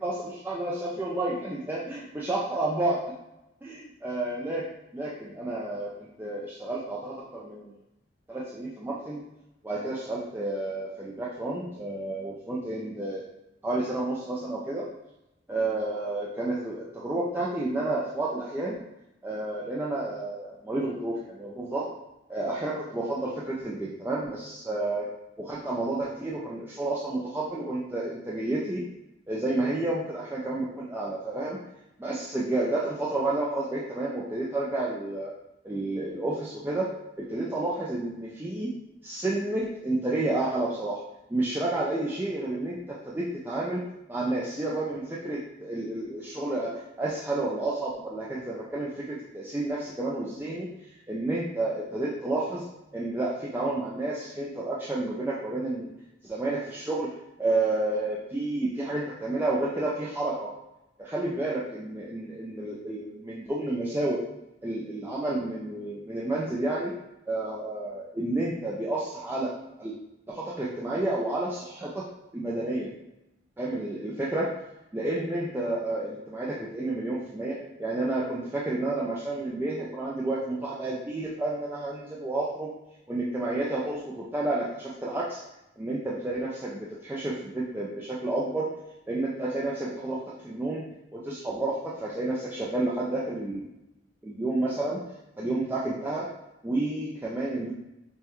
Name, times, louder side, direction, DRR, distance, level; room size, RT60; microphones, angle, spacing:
voice 1, 0.0-3.0 3.6-4.6 4.9-7.7 8.3-9.2 9.6-13.2 13.6-14.9 15.5-18.8 19.2-21.9 22.3-25.1 25.4-28.8 29.3-31.6 32.0-35.3 35.6-36.9 37.2-38.7 39.0-41.0 41.3-43.8 44.1-52.7 52.9-55.9 56.2-57.1 57.4-60.5 61.0-64.2 64.6-66.9 67.3-69.5 69.8-70.0 70.3-72.0 72.3-72.9 73.6-74.5 74.9-82.7 83.1-85.4 85.8-88.7 89.1-90.8 91.1-93.7 94.2-95.0 95.4-96.3 96.6-97.7, right 2 dB, 10° right, -5 dB, 0.4 m, -30 dB
5.4 x 2.2 x 3.0 m, 0.90 s
head